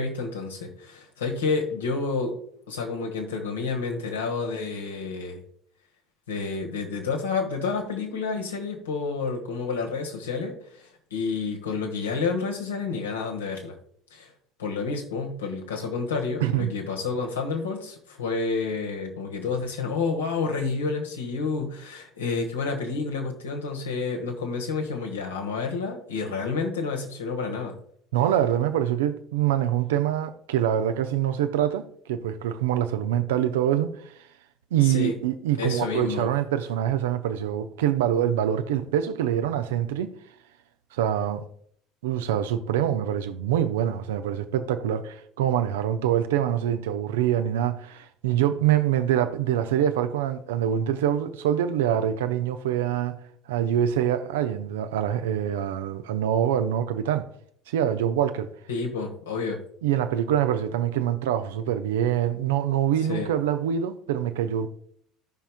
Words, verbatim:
Perfecto, entonces. ¿Sabes qué? Yo, o sea, como que entre comillas me he enterado de, de, de, de todas, esas- de todas las películas y series por, como por las redes sociales y con lo que ya leo en redes sociales ni ganas dan de verlas. Por lo mismo, por el caso contrario, lo que pasó con Thunderbolts fue como que todos decían, oh, wow, revivió el M C U, eh, qué buena película, cuestión. Entonces nos convencimos y dijimos, ya, vamos a verla y realmente no decepcionó para nada. No, la verdad me pareció que manejó un tema que la verdad casi no se trata, que pues creo que como la salud mental y todo eso, y, Sí, y, y como eso aprovecharon el mismo. personaje, o sea, me pareció que el valor, el valor, que el peso que le dieron a Sentry, o sea, o sea, supremo, me pareció muy buena, o sea, me pareció espectacular cómo manejaron todo el tema, no se sintió aburrida ni nada. Y yo me, me- de la, de la serie de Falcon and, and the Winter Sol- Soldier le agarré cariño fue a, a U S A Agent, a- a la- eh, al, al nuevo, al nuevo capitán, sí, a John Walker. Sí, pues, obvio. Y en la película me pareció también que el man trabajó súper bien. No, no vi nunca Sí. Black Widow, pero me cayó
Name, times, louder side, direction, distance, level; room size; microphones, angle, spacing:
voice 1, 0.0-2.3 2.7-5.4 6.3-13.7 14.1-14.3 14.6-27.8 34.8-35.1 35.6-36.3 58.7-59.6 63.1-63.3, left 4 dB, 75° left, 1.5 m, -29 dB
voice 2, 16.4-16.7 28.1-34.0 34.7-40.1 40.9-41.4 42.0-53.2 53.5-57.3 57.7-58.5 59.8-64.7, right 10 dB, 65° right, 0.6 m, -25 dB
16.0 x 5.6 x 2.3 m
figure-of-eight pair, 65°, 0 cm